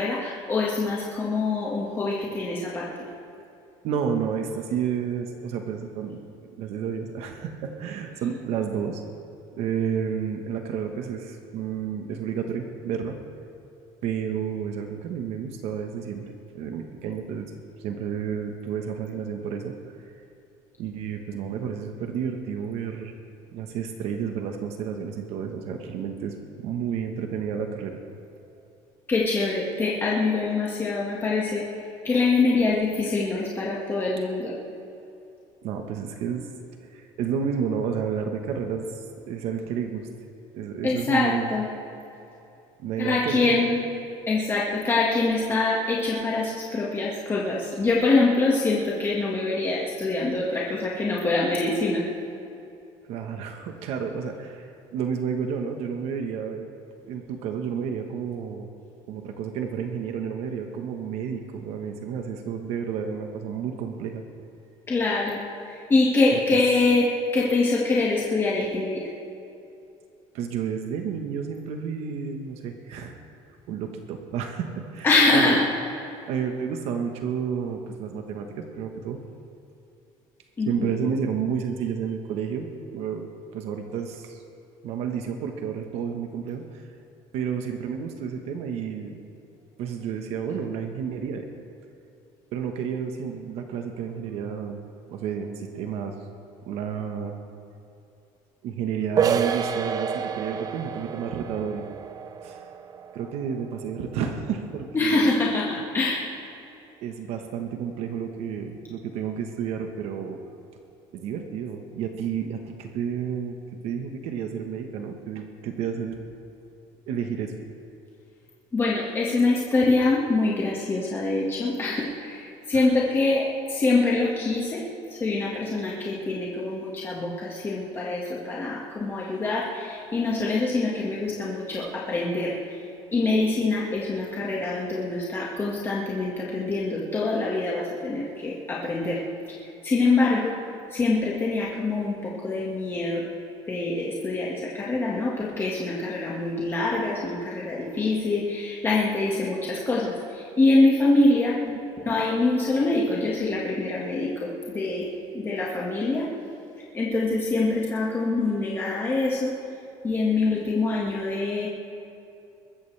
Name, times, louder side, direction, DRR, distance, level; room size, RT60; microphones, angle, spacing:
voice 1, 0.0-3.1 29.1-34.5 40.8-41.7 43.0-43.8 44.3-52.0 64.9-65.4 65.7-67.1 67.3-69.1 75.0-75.7 80.6-81.1 104.9-106.2 118.7-124.8 125.1-132.8 133.1-139.2 139.8-140.5 140.9-143.3 143.7-151.6 152.0-155.1 155.3-156.3 156.9-159.5 160.0-161.7, left 3 dB, 20° left, -5 dB, 1.8 m, -24 dB
voice 2, 3.8-6.2 6.6-9.0 9.5-13.2 14.0-17.5 17.8-20.1 20.8-23.1 23.5-28.0 35.6-36.5 36.8-40.1 40.5-41.5 42.8-43.7 53.1-56.7 57.1-58.7 59.1-64.2 66.3-66.4 70.3-73.2 73.7-75.1 75.3-75.6 76.1-79.2 80.7-84.4 84.8-86.8 87.3-89.2 89.8-91.5 92.5-94.8 95.1-96.2 96.6-97.4 98.6-101.8 102.4-102.6 103.1-105.3 105.7-105.8 107.0-110.4 111.1-113.6 113.8-116.2 117.1-117.5 122.7-122.9, right 7 dB, 70° right, 4 dB, 1.3 m, -31 dB
sound 1, 99.2-104.6, right 7 dB, 35° right, 0.7 m, -29 dB
21.5 x 14.0 x 3.4 m, 2.7 s
cardioid pair, 145°, 11 cm